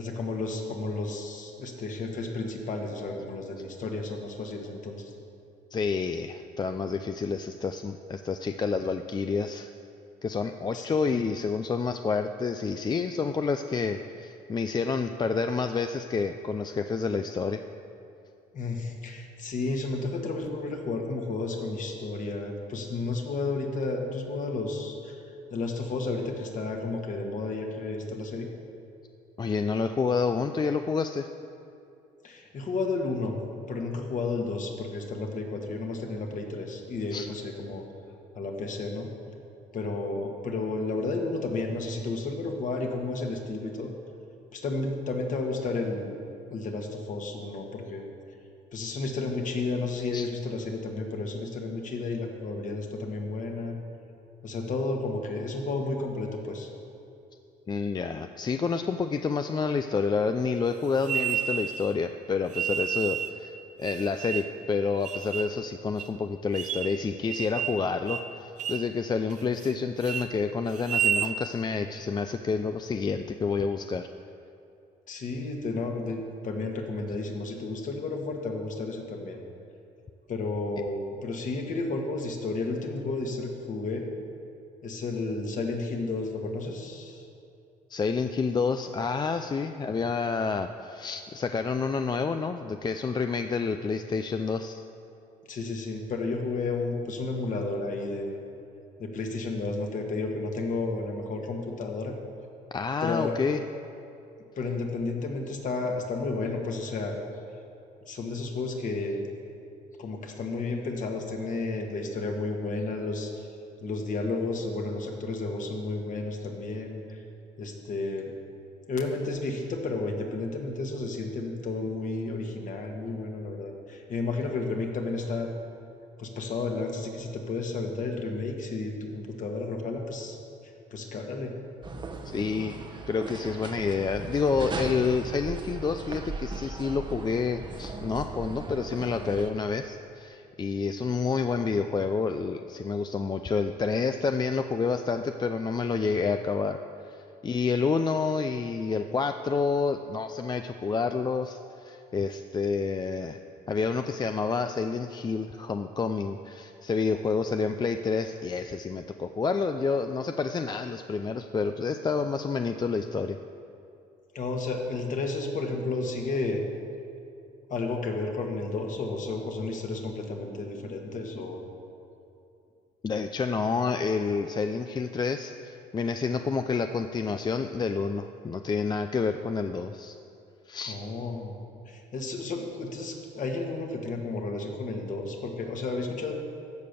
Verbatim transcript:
o sea, como los, como los este, jefes principales, o sea, como los de la historia son más fáciles entonces. Sí, estaban más difíciles estas, estas chicas, las Valquirias, que son ocho y según son más fuertes. Y sí, son con las que me hicieron perder más veces que con los jefes de la historia. Mm, Sí, se me toca otra vez volver a jugar como juegos con historia. Pues no has jugado ahorita, ¿tú has jugado los The Last of Us ahorita que está como que de moda ya que está la serie? Oye, no lo he jugado aún, ¿tú ya lo jugaste? He jugado el uno, pero nunca he jugado el dos porque está en la Play cuatro. Yo nomás tenía la Play tres y de ahí me pasé como a la P C, ¿no? Pero, pero la verdad el uno también, no sé si te gustó el God of War y cómo es el estilo y todo. Pues también, también te va a gustar el, el The Last of Us uno porque pues es una historia muy chida. No sé si hayas visto la serie también, pero es una historia muy chida y la jugabilidad está también buena. O sea, todo como que es un juego muy completo, pues. Mm, ya, sí conozco un poquito más o menos la historia, la verdad ni lo he jugado ni he visto la historia, pero a pesar de eso, eh, la serie, pero a pesar de eso sí conozco un poquito la historia y sí quisiera jugarlo. Desde que salió en PlayStation tres me quedé con las ganas y nunca se me ha hecho, se me hace que es lo siguiente que voy a buscar. Sí, de, no, de- también recomendadísimo. Si te gustó el God of War, te va a gustar ese también. Pero, pero sí, he querido jugar juegos de historia. El último juego de historia que jugué es el Silent Hill dos, ¿lo conoces? Silent Hill dos, ah, sí, había... Sacaron uno nuevo, ¿no? De que es un remake del PlayStation dos. Sí, sí, sí, pero yo jugué un, pues un emulador ahí de, de PlayStation dos. No te, te digo que no tengo la mejor computadora, Ah, ok. pero, pero independientemente está, está muy bueno, pues o sea, son de esos juegos que como que están muy bien pensados, tiene la historia muy buena, los, los diálogos, bueno, los actores de voz son muy buenos también. Este, obviamente es viejito, pero independientemente de eso se siente todo muy original, muy bueno, la verdad. Y me imagino que el remake también está pues pasado de lanza, así que si te puedes aventar el remake, si tu computadora lo jala, pues, pues cálale. Sí, creo que sí es buena idea. Digo, el Silent Hill dos, fíjate que sí, sí lo jugué, no a fondo, pero sí me lo acabé una vez. Y es un muy buen videojuego, el- sí me gustó mucho. El tres también lo jugué bastante, pero no me lo llegué a acabar. Y el uno y el cuatro no se me ha hecho jugarlos. Este, había uno que se llamaba Silent Hill Homecoming. Ese videojuego salió en Play tres y ese sí me tocó jugarlo. Yo no se parece nada a los primeros, pero pues estaba más o menos la historia. No, o sea, el tres es, por ejemplo, sigue algo que ver con el dos o son, o son historias completamente diferentes o... De hecho, no, el Silent Hill tres viene siendo como que la continuación del uno. No tiene nada que ver con el dos. Oh. Es- son- entonces, ¿hay alguno que tenga como relación con el dos? Porque, o sea, había escuchado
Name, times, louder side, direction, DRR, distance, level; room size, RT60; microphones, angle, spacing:
voice 1, 0.0-5.1 10.7-10.9 18.5-25.2 25.5-28.5 32.2-33.4 33.7-37.8 38.3-39.1 39.7-43.9 44.5-46.2 46.5-48.1 48.7-53.8 54.4-56.7 75.1-79.4 80.3-84.0 84.8-87.3 95.5-98.4 99.0-102.1 103.0-103.4 104.5-107.2 108.1-109.2 110.0-113.5 113.8-117.2 117.6-118.3 118.9-125.5 126.2-130.4 130.6-131.5 164.3-166.6 167.7-171.6 180.9-181.6 181.8-186.3, left 3 dB, 50° left, 2 dB, 1.7 m, -32 dB
voice 2, 5.7-9.7 10.2-17.6 29.4-31.3 37.1-37.3 50.1-50.2 57.7-74.1 75.4-75.5 87.9-94.8 102.7-103.6 132.2-146.8 147.0-153.4 153.7-163.4 173.0-180.2 180.7-181.0, left 5 dB, 25° left, 7 dB, 0.4 m, -29 dB
sound 1, 61.0-61.9 62.5-63.4 63.8-64.6 65.0-65.5 66.0-66.1 66.5-67.0 67.3-67.8 68.1-68.3 68.6-68.9 69.3-69.7 70.0-70.3 70.8-71.3, right 8 dB, 50° right, 0.6 m, -30 dB
Walking alongside eastern parkway, 131.8-139.5, right 3 dB, 30° right, 1.0 m, -37 dB
14.5 x 5.1 x 7.0 m, 2.6 s
cardioid pair, 85°, 16 cm